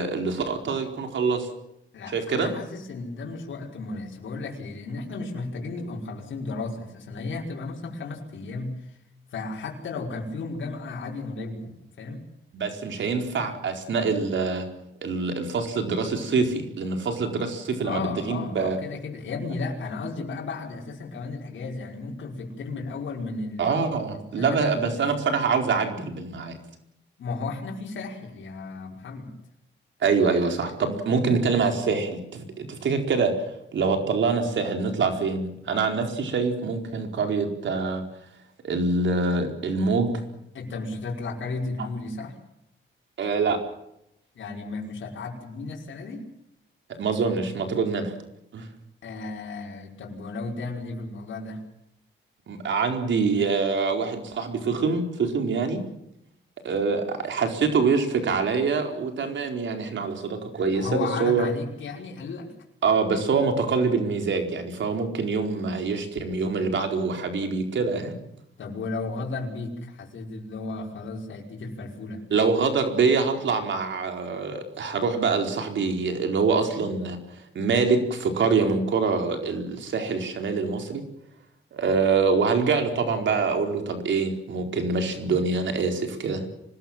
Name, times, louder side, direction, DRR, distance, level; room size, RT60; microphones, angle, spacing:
voice 1, 0.0-1.5 2.1-2.5 12.5-14.7 15.0-18.8 23.6-26.5 30.0-33.5 33.7-38.0 38.6-40.1 43.2-43.6 47.0-48.1 48.5-48.6 52.5-55.8 56.6-61.5 62.8-68.2 72.3-77.2 77.5-81.0 81.7-86.5, right 4 dB, 70° right, 4 dB, 4.5 m, -25 dB
voice 2, 1.9-9.0 9.3-12.3 17.8-23.8 24.1-24.8 27.2-29.3 40.5-42.4 44.4-46.2 49.0-51.6 60.7-62.5 68.6-72.2, left 3 dB, 75° left, -1 dB, 5.4 m, -34 dB
25.5 x 20.0 x 7.4 m, 0.82 s
cardioid pair, 125°, 20 cm